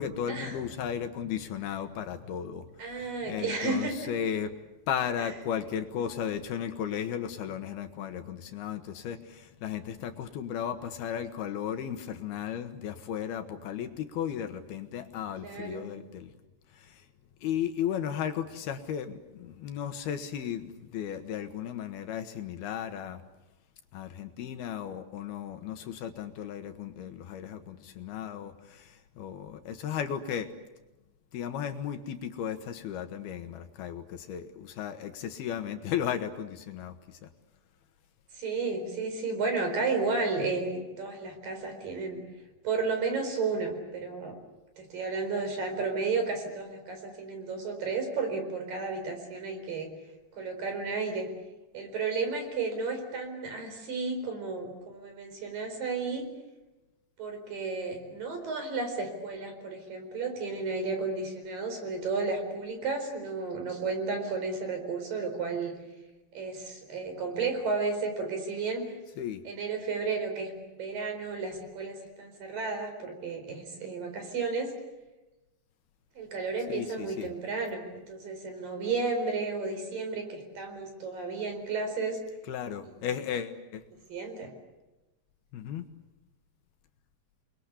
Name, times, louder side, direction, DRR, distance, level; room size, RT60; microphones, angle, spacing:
voice 1, 0.0-4.5 4.9-16.3 16.7-17.1 17.4-23.2 23.9-30.5 31.3-37.3 69.2-69.4 76.7-77.3 82.5-83.8 85.5-85.8, left 9 dB, 70° left, 8 dB, 3.0 m, -35 dB
voice 2, 2.8-4.1 15.4-15.9 38.3-42.2 42.6-44.4 44.8-49.9 50.4-51.3 51.7-56.3 57.2-65.8 66.3-68.8 69.5-74.7 76.2-82.2 84.1-84.5, right 4 dB, 55° right, 5 dB, 6.0 m, -33 dB
29.5 x 22.0 x 8.3 m, 1.1 s
omnidirectional pair, 4.9 m